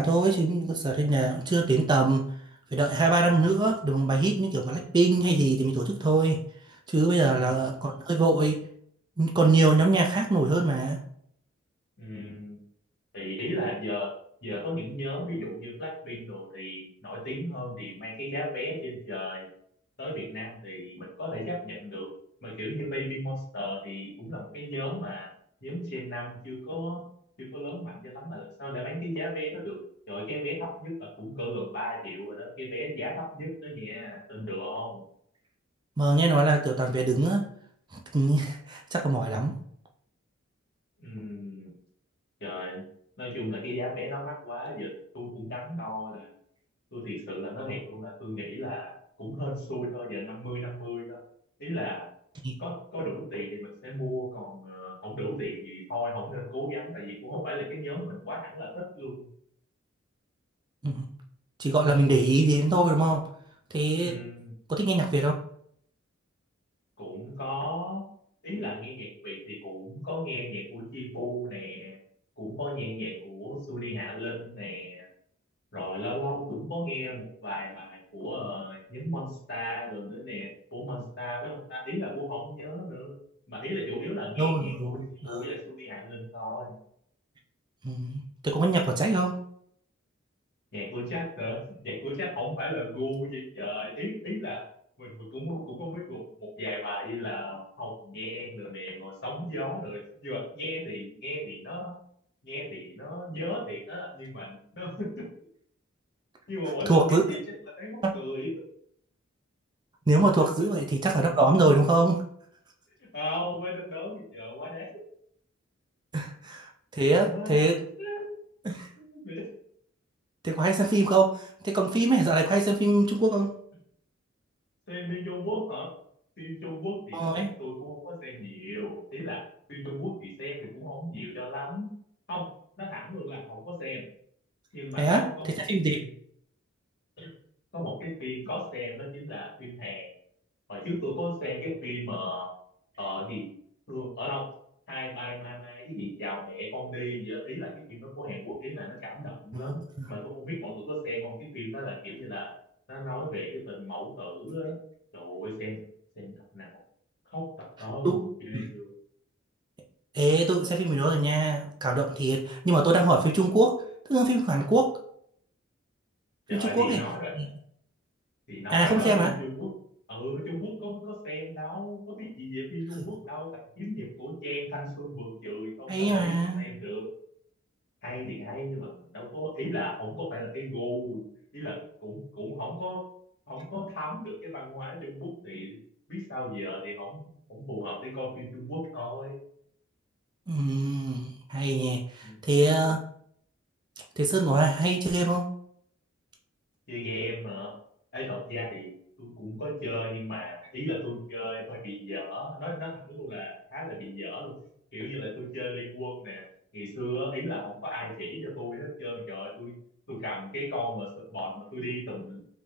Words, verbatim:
thôi chứ cơ sở trên là chưa đến tầm, phải đợi hai ba năm nữa được một bài hit như kiểu Blackpink hay gì thì mình tổ chức thôi, chứ bây giờ là còn hơi vội, còn nhiều nhóm nhạc khác nổi hơn mà. Ừm, thì ý là giờ giờ có những nhóm ví dụ như Blackpink đồ thì nổi tiếng hơn, thì mang cái giá vé trên trời tới Việt Nam thì mình có thể chấp nhận được, mà kiểu như Baby Monster thì cũng là một cái nhóm mà nhóm Gen năm chưa có chưa có lớn mạnh cho lắm, mà làm sao để bán cái giá vé đó được. Rồi cái vé thấp nhất là cũng cỡ gần ba triệu rồi đó, cái vé giá thấp nhất đó nha, tin được không? Mà nghe nói là kiểu toàn vé đứng á, chắc là mỏi lắm. Ừm, Trời, nói chung là cái giá vé nó mắc quá, giờ tôi cũng đắn đo là tôi thiệt sự là nói thiệt luôn là tôi nghĩ là cũng hên xui thôi, giờ năm mươi năm mươi thôi. Ý là có có đủ tiền thì mình sẽ mua, còn ờ, không đủ tiền thì thôi không nên cố gắng, tại vì cũng không phải là cái nhóm mình quá hẳn là thích luôn. Ừ. Chỉ gọi là mình để ý đến thôi đúng không? Thế Ừm, có thích nghe nhạc Việt không? Cũng có, ý là nghe nhạc Việt thì cũng có nghe nhạc của Chi Pu nè, cũng có nghe nhạc của Sudi Hạ Linh nè, rồi lâu lâu cũng có nghe một vài bài của ờ, nhóm Monsta rồi nữa nè, của Monsta với ông ta, ý là cũng không nhớ nữa, mà ý là chủ yếu là nghe Lâu nghe rồi. của Chipu với Ừ. lại Sudi Hạ Linh thôi. Ừ. Thế có nghe nhạc của Jack không? Nhạc của Jack hả? Nhạc của Jack không phải là gu vậy trời, ý ý là mình mình cũng cũng có biết một một vài bài như là Hồng Nhan rồi nè, rồi Sóng Gió rồi, nhưng mà nghe thì nghe thì nó nghe thì nó nhớ thiệt á, nhưng mà nó nhưng mà mỗi lần Thuộc nghe nhạc dữ. Jack là thấy mắc cười. Nếu mà thuộc dữ vậy thì chắc là đom đóm rồi đúng không? Không phải đom đóm gì trời, quá đáng. Thế á, thế thế có hay xem phim không? Thế còn phim này dạo này có hay xem phim Trung Quốc không? Xem phim Trung Quốc hả? Phim Trung Quốc thì nói Ờ. thiệt tôi cũng không có xem nhiều, ý là phim Trung Quốc thì xem thì cũng không nhiều cho lắm. Không, nói thẳng luôn là không có xem, nhưng Thế mà á, có thế một xem phim cái gì? phim có một cái phim có xem, đó chính là phim Hàn. Hồi trước tôi có xem cái phim ờ ờ gì, Thương ở đâu, hai by mama cái gì, chào mẹ con đi gì đó, ý là cái phim đó của Hàn Quốc, ý là nó cảm động lắm. Ờ. Mà tôi không biết mọi người có xem không, cái phim đó là kiểu như là nó nói về cái tình mẫu tử á. Trời ơi, xem xem tập nào khóc tập đó Tôi, luôn, ghê chưa. ê, tôi cũng xem phim đó rồi nha, cảm động thiệt. Nhưng mà tôi đang hỏi phim Trung Quốc, tức là phim Hàn Quốc, phim Trung Trời Quốc thì này. nói rồi, thì À nói không xem rồi, hả? Trung Quốc, ừ, Trung Quốc có có xem đâu, có biết gì về phim Trung Quốc đâu, toàn kiếm hiệp cổ trang thanh xuân vườn trường không, Hay đâu mà. mà xem được. Hay thì hay, nhưng mà mình đâu có, ý là không có phải là cái gu, ý là cũng cũng không có không có thấm được cái văn hóa Trung Quốc, thì biết sao giờ, thì không không phù hợp để coi phim Trung Quốc thôi. Ừm, hay nhỉ. Ừ. Thế ờ, thế Sơn có hay, hay chơi game không? Chơi game mà, ấy thật ra thì tôi cũng có chơi, nhưng mà ý là tôi chơi hơi bị dở, nói nói thẳng luôn là khá là bị dở luôn. Kiểu như là tôi chơi Liên Quân nè, ngày xưa á, ý là không có ai chỉ cho tôi hết trơn, trời ơi, tôi tôi cầm cái con mà support mà tôi đi từng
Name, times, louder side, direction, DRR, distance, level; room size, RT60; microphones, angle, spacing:
voice 1, 0.0-2.2 2.7-6.4 6.9-8.6 9.2-11.0 36.0-37.5 38.1-39.6 52.4-52.5 60.8-61.1 61.6-63.3 63.7-64.1 64.7-65.3 84.4-85.0 85.3-85.5 87.8-89.4 106.9-107.2 108.0-108.1 110.1-112.2 116.1-116.6 116.9-117.8 118.7-118.9 120.4-123.6 127.1-127.5 135.0-135.2 135.7-136.0 149.5-150.1 158.0-158.2 158.5-158.6 160.1-163.7 164.1-164.9 166.5-167.0 167.4-167.5 168.7-169.3 175.9-176.7 190.5-193.0 194.2-195.5, right 2 dB, 20° right, 2 dB, 0.5 m, -24 dB
voice 2, 7.2-7.6 12.0-12.6 13.1-14.1 14.4-19.5 20.0-22.1 22.4-25.3 25.6-27.0 27.4-29.8 30.1-35.0 41.0-41.7 42.4-42.8 43.2-46.3 46.9-51.2 51.6-52.0 52.6-59.3 64.0-64.5 67.0-68.1 68.4-72.0 72.4-75.1 75.7-83.2 83.5-86.8 90.7-94.6 95.0-102.0 102.4-105.3 106.5-108.7 110.4-110.7 113.1-115.0 117.0-118.3 119.0-119.5 124.9-125.9 126.4-129.4 129.7-131.9 132.3-132.5 132.8-134.0 134.7-135.6 135.8-136.1 137.2-137.3 137.7-140.1 140.7-142.5 143.0-143.5 143.9-144.4 144.9-149.8 150.1-152.5 152.9-154.8 155.1-155.8 156.2-156.7 157.3-157.5 157.8-158.9 166.5-167.5 168.5-169.7 170.1-177.1 178.0-181.2 181.5-183.0 183.5-185.8 186.1-187.2 187.5-189.4 192.2-192.5 196.9-197.7 198.1-198.9 199.2-204.5 204.9-206.4 206.7-209.7 210.1-212.4, equal, 55° left, -3 dB, 1.7 m, -36 dB
5.2 x 3.3 x 2.6 m, 0.65 s
head